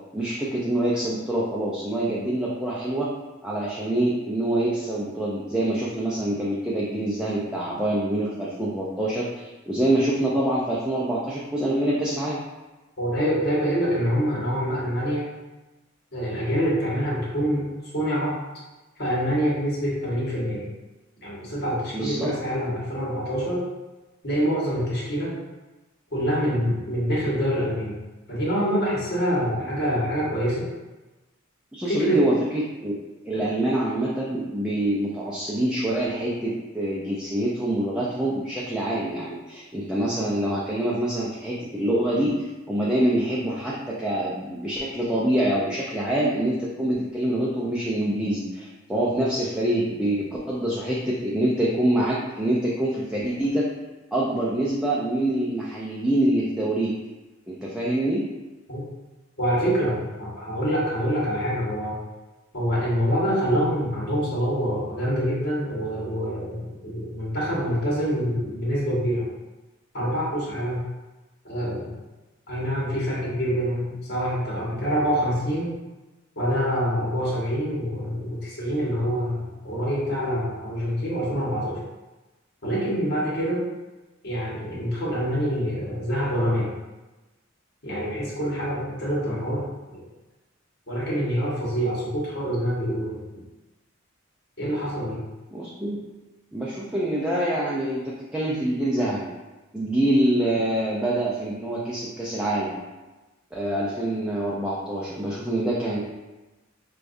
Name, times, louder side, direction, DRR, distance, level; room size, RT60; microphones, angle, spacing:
voice 1, 0.1-3.1 3.4-12.4 21.9-22.3 31.7-32.9 33.2-53.7 54.1-56.9 57.5-58.2 95.5-96.0 96.5-99.3 99.7-102.8 103.5-106.0, right 1 dB, 5° right, -6 dB, 0.4 m, -25 dB
voice 2, 13.0-15.3 16.1-18.3 19.0-20.6 21.2-23.6 24.2-25.3 26.1-28.0 28.3-30.7 31.8-32.2 33.3-33.5 58.7-58.8 59.4-62.0 62.5-69.3 69.9-70.9 71.4-71.9 72.5-75.7 76.4-81.8 82.6-83.6 84.2-86.8 87.8-90.0 90.9-93.4 94.6-95.2, equal, 55° left, -6 dB, 1.2 m, -26 dB
4.8 x 2.3 x 2.6 m, 1.1 s
head